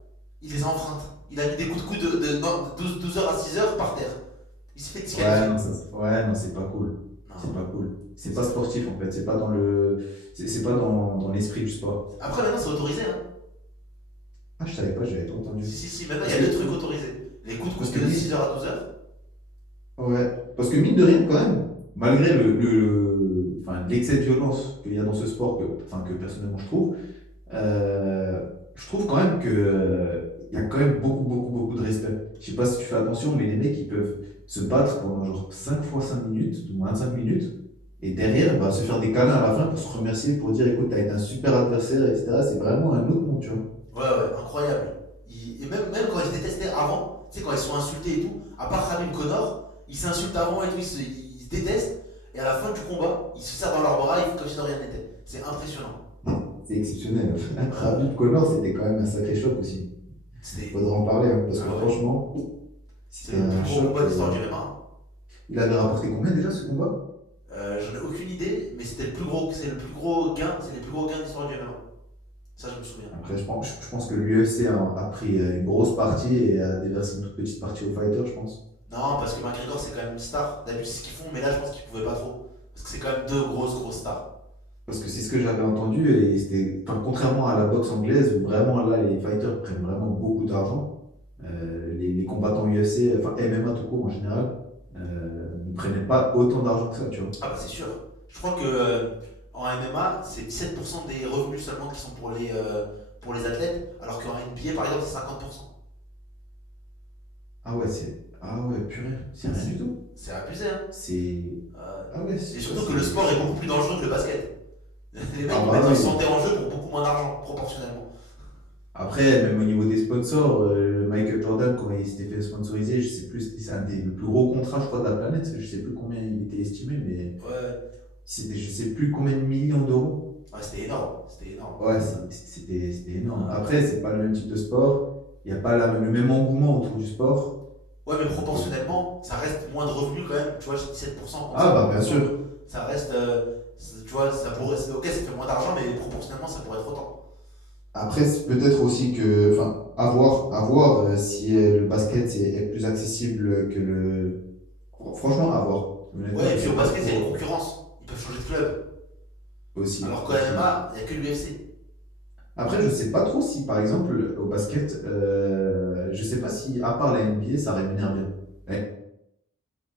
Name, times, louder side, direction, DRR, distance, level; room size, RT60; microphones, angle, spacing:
voice 1, 0.4-4.1 4.7-5.5 7.3-7.5 12.2-13.1 15.6-17.1 17.4-18.8 43.9-44.9 45.3-47.0 47.3-48.3 48.6-49.5 49.9-51.8 52.3-55.0 55.3-55.9 57.7-58.1 60.4-60.7 61.6-61.9 63.2-64.7 67.5-71.7 72.6-73.1 78.9-82.3 82.8-84.2 97.4-97.9 98.3-99.1 99.5-102.8 103.2-103.7 104.0-105.6 109.5-109.8 110.2-110.8 111.7-112.1 112.5-114.4 115.1-118.0 127.4-127.7 130.5-131.1 131.4-131.8 133.3-133.6 138.1-141.6 142.1-142.2 142.7-143.4 143.8-147.0 156.3-157.7 158.1-158.7 160.0-161.5, equal, 15° left, -8 dB, 1.3 m, -28 dB
voice 2, 5.1-6.9 7.4-7.9 8.2-9.9 10.3-12.0 14.6-15.7 16.2-16.7 17.9-18.2 20.0-20.3 20.6-21.6 22.0-26.9 27.5-28.4 28.8-30.2 30.5-32.1 32.4-34.1 34.5-37.4 38.0-43.6 56.2-56.3 56.7-59.8 60.5-62.2 63.1-64.3 65.5-66.9 73.1-78.5 84.9-90.8 91.4-94.5 94.9-97.3 107.6-108.1 108.4-109.9 111.1-111.5 112.1-113.5 115.5-116.1 118.9-127.3 128.3-130.1 131.8-132.2 132.5-135.0 135.4-137.4 138.3-138.6 141.5-142.3 147.9-154.3 155.0-155.8 156.1-157.2 159.7-160.1 160.5-160.6 162.6-168.2 168.7-168.8, equal, 5° right, -12 dB, 0.9 m, -24 dB
3.7 x 2.7 x 2.2 m, 0.79 s
head